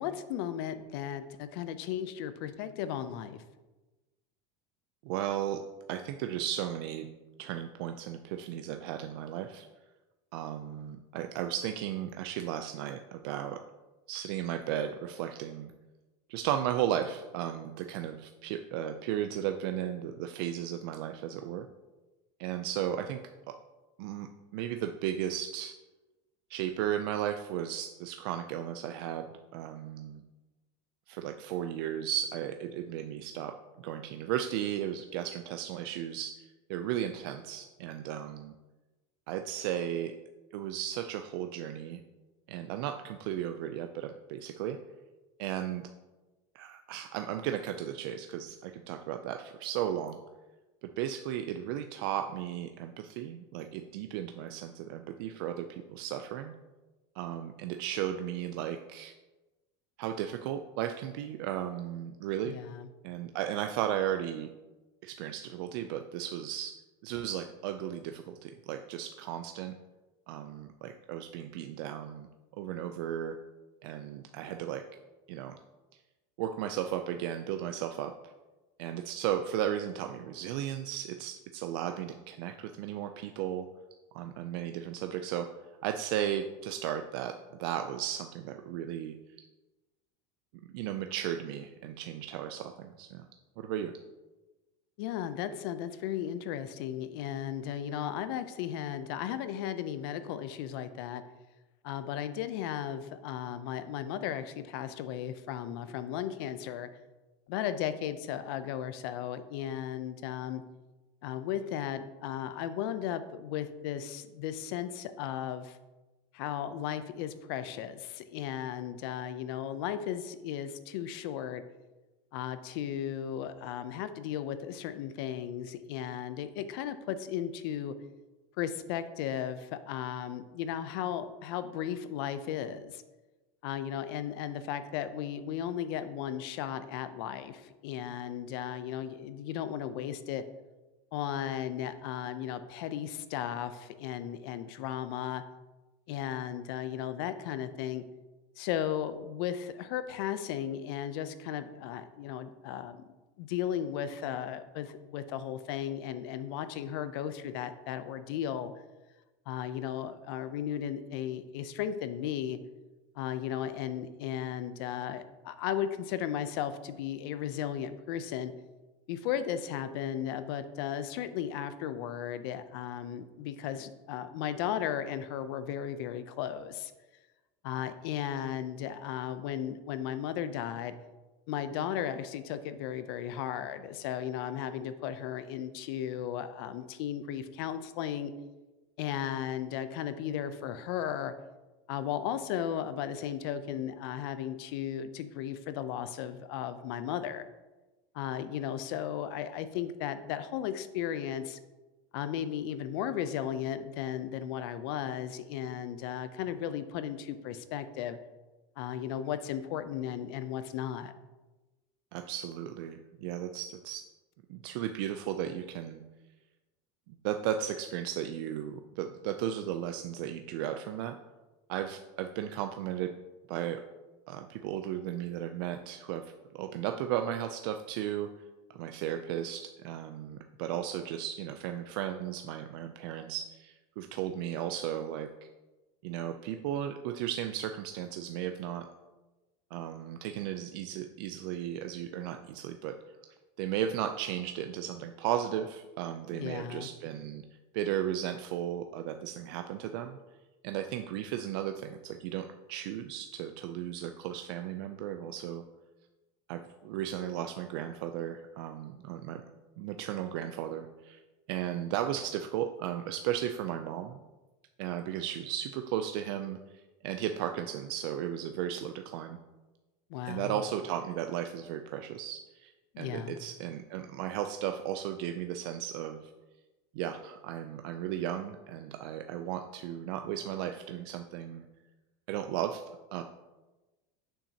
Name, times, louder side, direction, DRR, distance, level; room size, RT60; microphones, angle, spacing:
voice 1, 0.0-3.4 62.4-62.9 95.0-101.2 101.8-106.9 107.5-110.6 111.2-115.8 116.3-121.6 122.3-127.9 128.6-133.0 133.6-140.4 141.1-145.4 146.1-148.0 148.6-153.1 153.4-158.7 159.5-162.6 163.2-168.5 169.1-176.9 177.6-180.9 181.5-188.3 189.0-191.3 191.9-197.5 198.1-201.6 202.1-208.2 208.8-211.1 246.3-246.9 270.1-270.6 272.9-273.4, left 10 dB, 70° left, 12 dB, 0.5 m, -35 dB
voice 2, 5.0-5.6 5.9-7.1 7.4-9.7 10.3-13.6 14.1-15.7 16.3-21.7 22.4-23.2 24.0-25.8 26.5-29.3 29.5-30.2 31.1-36.4 36.7-38.5 39.3-40.1 40.5-42.0 42.5-44.8 45.4-45.9 46.5-50.2 50.8-56.5 57.2-59.1 60.0-62.6 63.0-64.5 65.0-66.7 67.0-69.7 70.3-72.3 72.5-73.3 73.8-74.8 75.3-75.5 76.4-78.3 78.8-83.7 84.1-85.5 85.8-87.3 87.6-89.1 90.7-93.3 93.6-93.9 212.1-214.0 214.5-216.0 217.1-221.1 221.7-223.1 223.5-223.8 224.3-226.2 226.5-228.3 228.7-235.5 236.0-238.9 239.7-242.9 243.6-247.4 247.7-250.2 250.6-255.6 256.5-259.4 259.8-261.2 261.5-264.2 264.8-269.4 270.2-272.7 273.0-276.3 276.9-281.6 282.3-282.8 283.1-283.2, right 11 dB, 70° right, 6 dB, 0.4 m, -35 dB
7.0 x 5.7 x 2.8 m, 1.1 s
supercardioid pair, 165°, 13 cm